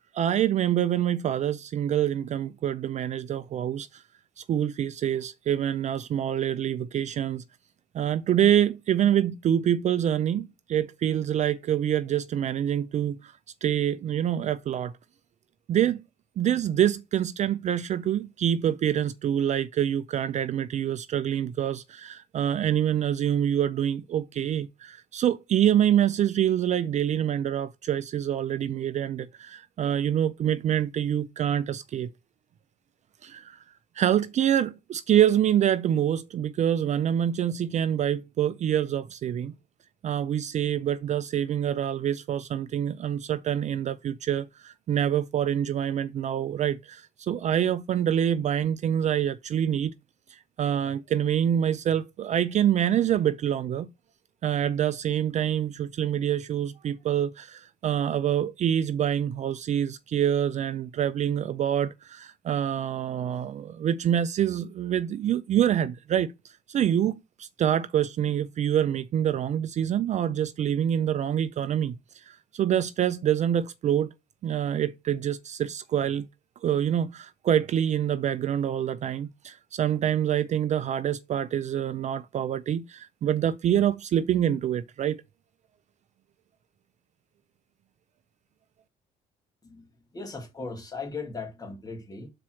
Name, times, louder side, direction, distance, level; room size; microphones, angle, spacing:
voice 1, 0.1-4.0 4.4-7.4 7.9-13.3 13.6-14.9 15.7-16.0 16.4-32.1 33.2-33.6 34.0-39.5 40.0-49.9 50.3-53.9 54.4-66.3 66.7-74.1 74.4-76.3 76.6-85.2, right 10 dB, 45° right, 0.4 m, -26 dB
voice 2, 90.1-92.3, left 4 dB, 20° left, 2.3 m, -37 dB
5.9 x 4.3 x 6.1 m
cardioid pair, 110°, 17 cm